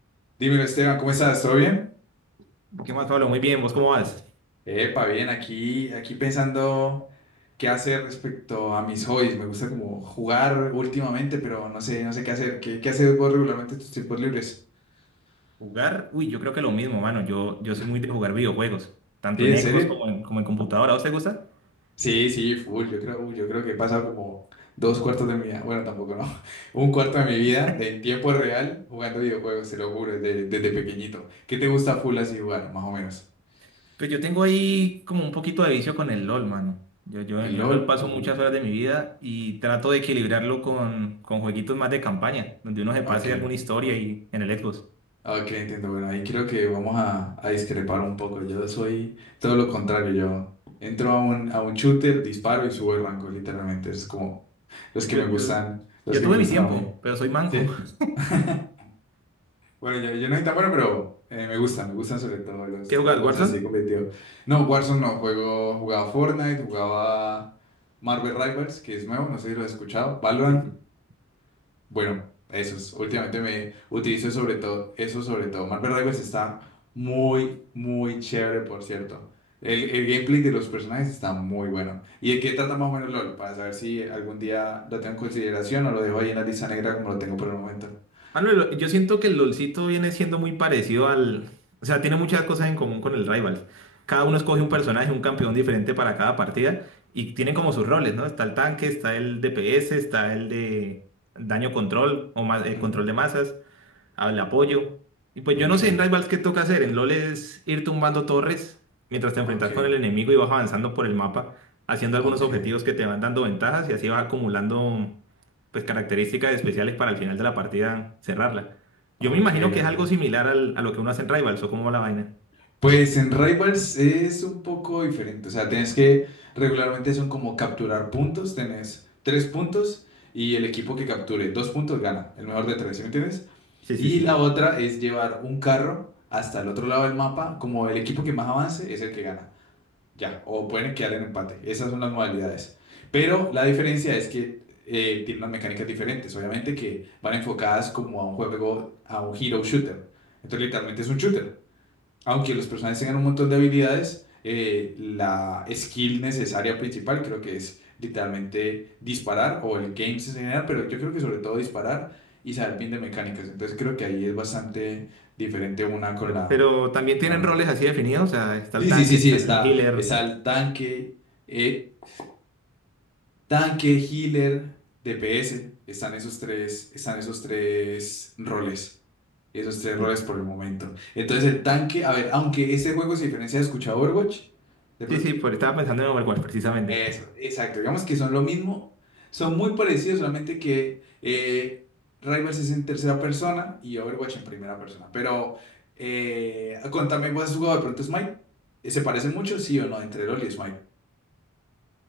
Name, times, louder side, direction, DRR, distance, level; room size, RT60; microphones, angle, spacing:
voice 1, 0.4-1.8 4.7-7.0 7.6-14.5 17.8-17.9 19.4-19.9 22.0-33.2 37.4-38.3 43.0-43.4 45.2-50.4 50.8-54.3 54.7-55.7 56.1-56.8 57.5-57.7 58.2-58.9 59.8-61.0 61.3-67.4 68.0-70.7 71.9-72.2 72.5-76.5 76.9-79.2 79.6-87.9 88.2-88.3 102.7-102.9 105.8-105.9 109.4-109.9 112.2-112.6 119.3-120.0 122.8-129.0 129.2-129.9 130.3-133.4 134.0-136.0 136.3-139.4 140.2-144.5 144.9-147.0 147.2-148.8 149.1-150.0 150.5-151.5 152.3-154.1 154.4-157.7 158.0-162.0 162.4-165.0 165.4-166.5 167.2-167.4 168.8-169.7 169.9-171.0 171.5-171.8 172.1-172.2 173.5-174.7 175.0-178.9 179.5-184.4 185.0-185.2 186.9-188.8 189.3-190.9 191.2-191.7 192.2-195.7 196.0-198.3 198.8-200.7, left 1 dB, 30° left, 0 dB, 3.2 m, -25 dB
voice 2, 2.7-4.2 15.6-18.9 19.2-21.4 34.0-36.7 37.1-44.8 55.1-55.5 56.1-58.1 62.9-63.5 70.5-70.6 88.3-91.5 91.8-96.8 97.1-101.0 101.4-103.5 104.2-104.9 105.4-108.7 109.1-111.4 111.9-115.1 115.7-118.6 119.2-122.3 133.9-134.1 166.5-170.0 180.0-180.1 185.1-187.0, right 2 dB, 65° right, 7 dB, 1.5 m, -23 dB
14.0 x 9.2 x 3.7 m, 0.40 s
head